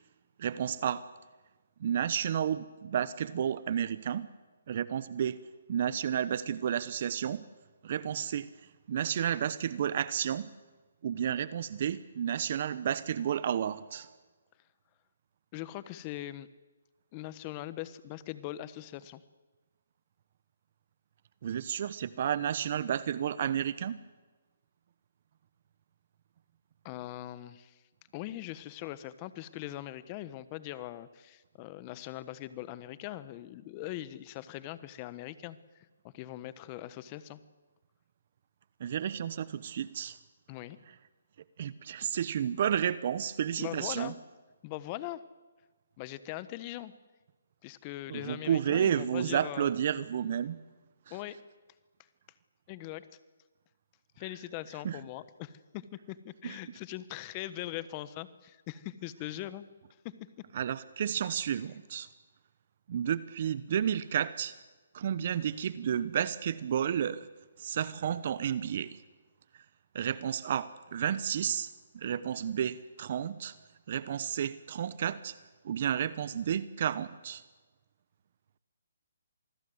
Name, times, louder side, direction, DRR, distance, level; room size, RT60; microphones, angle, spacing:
voice 1, 0.4-1.0 1.8-4.3 4.7-5.4 5.7-7.4 7.8-8.5 8.9-10.5 11.0-14.1 21.4-24.0 38.8-40.2 41.6-44.1 48.1-50.6 51.1-51.2 54.8-55.0 56.4-56.6 60.5-62.1 62.9-64.5 64.9-67.3 67.6-69.0 69.9-73.6 73.9-75.4 75.6-77.4, right 9 dB, 50° right, 16 dB, 0.9 m, -31 dB
voice 2, 15.5-16.5 17.1-19.2 26.8-27.8 28.1-37.4 40.5-40.8 43.6-44.2 44.6-45.2 46.0-46.9 47.6-49.8 51.1-51.4 52.7-53.0 54.2-55.8 56.1-59.6 60.0-60.4, left 14 dB, 30° left, 15 dB, 1.3 m, -41 dB
27.0 x 20.0 x 8.0 m, 1.3 s
hypercardioid pair, 150°, 0 cm